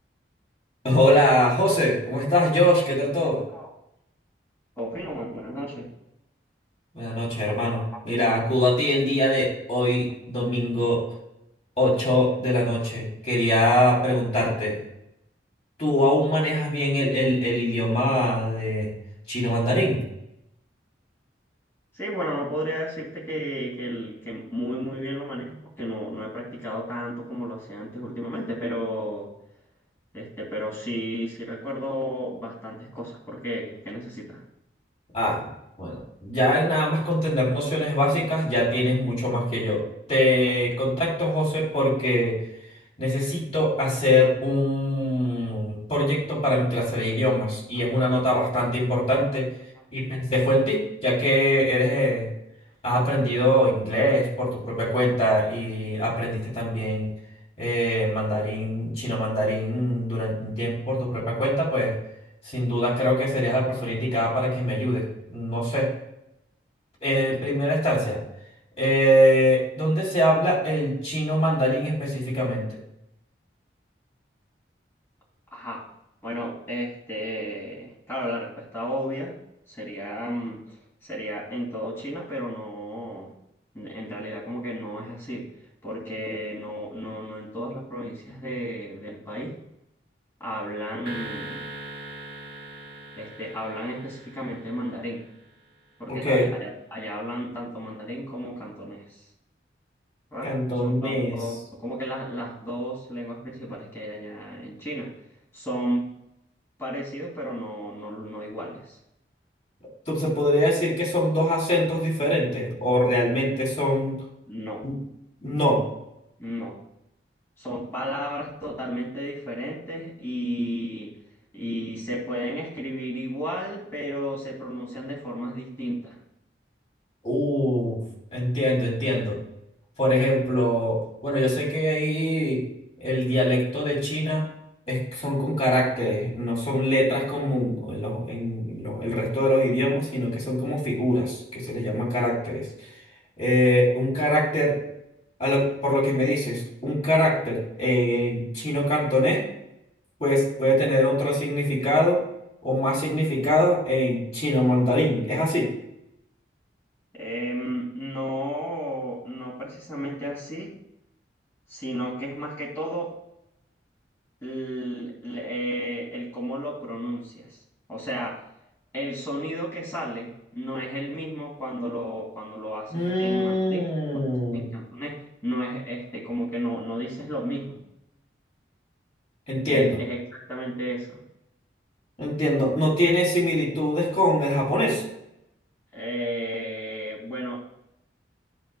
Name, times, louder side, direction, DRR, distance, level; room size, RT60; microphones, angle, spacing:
voice 1, 0.8-3.4 6.9-11.0 11.8-14.8 15.8-18.9 19.3-20.0 35.1-35.4 35.8-39.8 40.1-42.4 43.0-49.5 49.9-52.3 52.8-57.1 57.6-62.0 62.4-65.0 65.3-65.9 67.0-68.2 68.8-72.7 96.1-96.5 100.4-101.4 110.1-114.2 114.8-114.9 115.4-115.8 127.2-128.0 128.3-129.4 130.0-132.6 133.0-134.4 134.9-142.6 143.4-144.8 145.4-149.4 150.2-152.2 152.6-155.7 172.9-174.7 179.5-180.0 182.2-185.0, left 1 dB, 35° left, -4 dB, 3.3 m, -23 dB
voice 2, 4.8-5.9 21.9-29.3 30.1-34.4 48.1-48.4 49.7-49.8 75.5-75.8 76.2-79.3 79.7-83.3 83.7-85.5 85.8-89.6 90.4-91.7 93.2-95.2 96.0-99.2 100.3-100.5 100.8-105.1 105.5-106.1 106.8-109.0 114.5-114.8 116.4-116.8 117.6-121.2 121.5-126.2 157.1-160.7 161.7-163.1 164.4-167.6 167.9-168.4 168.9-173.8 174.5-177.8 179.6-181.2 185.9-187.6, equal, 15° left, -3 dB, 2.3 m, -33 dB
sound 1, 91.0-95.5, right 2 dB, 60° right, 1.6 m, -41 dB
11.0 x 7.0 x 2.2 m, 0.82 s
head